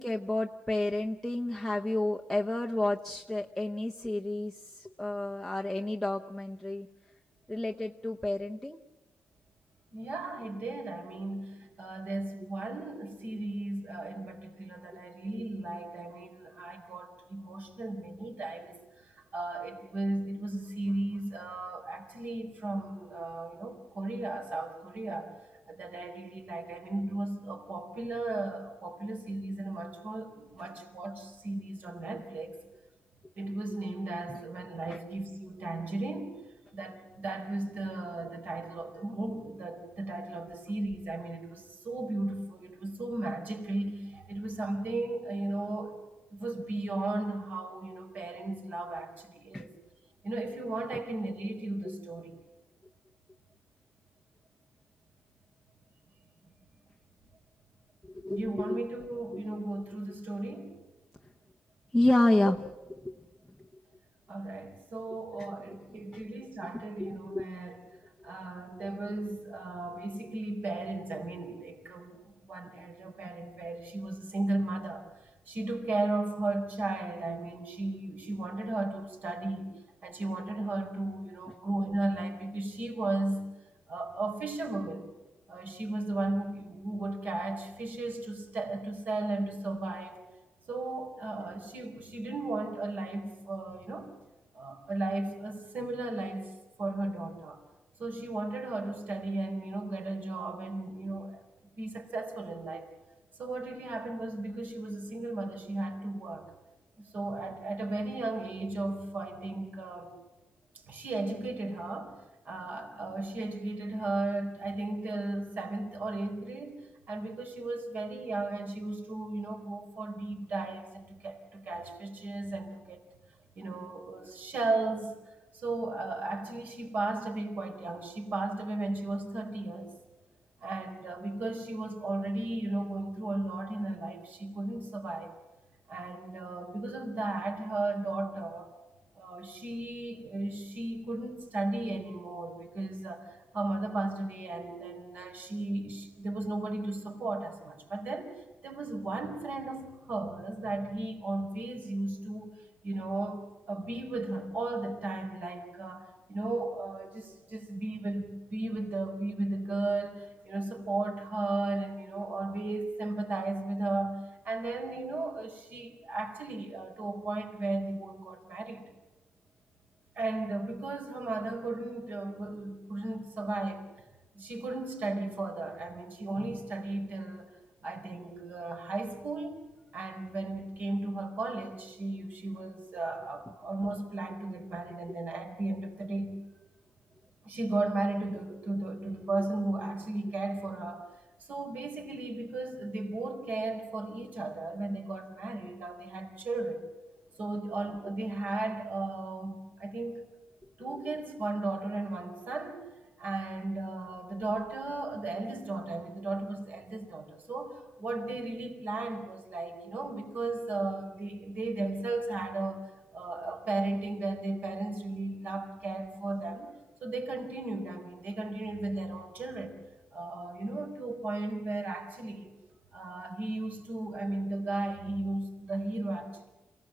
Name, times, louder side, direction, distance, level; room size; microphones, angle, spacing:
voice 1, 0.0-6.9 7.5-8.8 34.3-34.4 34.9-35.0 49.5-49.7 50.9-51.0 58.1-58.8 61.9-62.6 63.0-63.1 67.0-67.4, left 1 dB, 5° left, 0.7 m, -30 dB
voice 2, 9.9-25.3 25.7-32.6 33.4-36.4 36.7-46.0 46.3-49.7 50.2-52.3 58.3-60.8 62.4-62.5 64.3-67.8 68.2-75.1 75.5-79.7 80.0-83.4 83.9-85.1 85.5-90.2 90.7-94.1 94.5-96.5 96.8-97.6 98.0-101.4 101.8-102.9 103.4-106.5 107.0-110.1 110.7-112.1 112.4-116.8 117.1-123.0 123.6-125.2 125.5-129.9 130.6-135.4 135.9-138.7 139.2-168.9 170.2-173.9 174.3-177.5 177.8-186.4 187.4-191.0 191.5-196.9 197.4-200.3 200.8-202.9 203.2-216.7 217.0-219.8 220.1-222.5 222.9-226.5, right 2 dB, 55° right, 4.5 m, -35 dB
28.0 x 18.0 x 7.7 m
wide cardioid pair, 160°, 4 cm